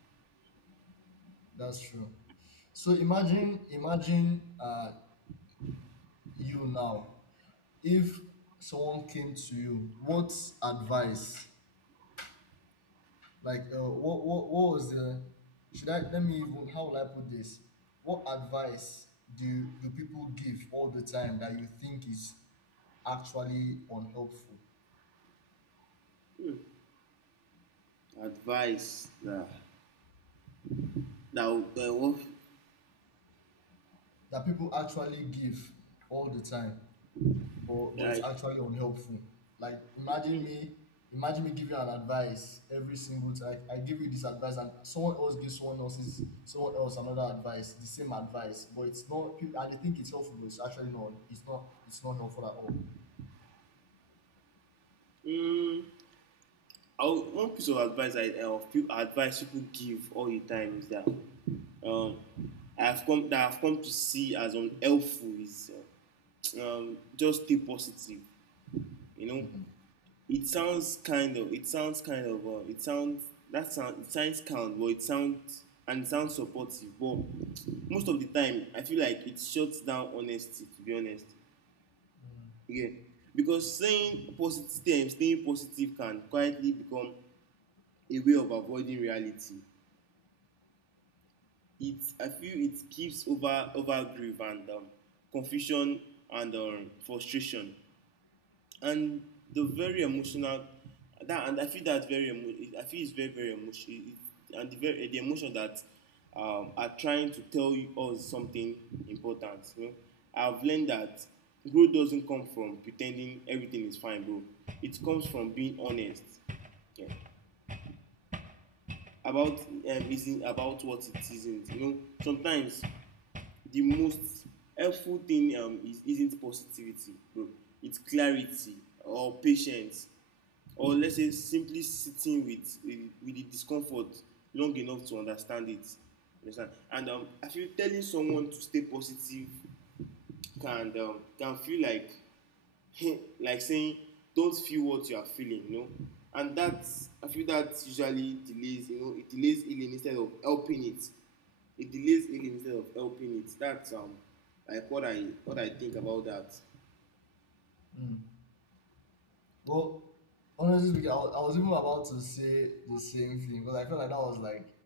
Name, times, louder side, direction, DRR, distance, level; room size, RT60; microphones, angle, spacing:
voice 1, 1.3-2.1 2.4-5.0 6.4-7.1 7.8-8.2 8.6-11.5 12.2-12.3 13.4-15.3 15.7-17.6 18.0-22.3 23.0-24.6 34.3-35.7 36.1-36.8 37.6-39.2 39.6-40.7 41.1-46.2 46.5-52.7 69.5-69.6 82.2-82.5 157.9-158.2 159.6-160.0 160.6-164.7, left 2 dB, 30° left, 8 dB, 0.7 m, -34 dB
voice 2, 28.2-29.6 30.6-32.4 37.2-37.7 38.0-38.3 40.2-40.5 46.2-46.3 52.7-52.8 55.2-55.9 57.0-65.9 66.4-68.2 68.7-68.9 69.2-69.5 70.3-73.2 73.5-75.6 75.9-81.2 82.7-83.0 83.3-87.1 88.1-89.6 91.8-94.9 95.3-96.0 96.3-97.7 98.8-100.7 101.2-104.2 104.5-105.7 106.3-109.9 110.3-111.1 111.6-114.4 114.8-116.1 117.0-117.1 119.2-122.9 123.7-124.4 124.8-127.5 127.8-130.1 130.8-134.2 134.5-135.9 136.4-139.6 140.0-140.1 140.3-142.2 142.9-144.0 144.4-151.1 151.8-154.2 154.7-156.5, right 7 dB, 85° right, 11 dB, 1.2 m, -33 dB
sound 1, 114.2-114.3 114.7-114.9 115.2-115.5 115.9-116.2 116.5-116.8 117.1-117.3 117.7-117.9 118.3-118.6 118.9-119.2 119.4-119.7 120.0-120.8 121.1-121.9 122.2-122.5 122.8-123.1 123.3-123.6 123.9-124.3, right 1 dB, 10° right, 0.4 m, -43 dB
18.0 x 9.4 x 8.0 m, 0.78 s
omnidirectional pair, 1.2 m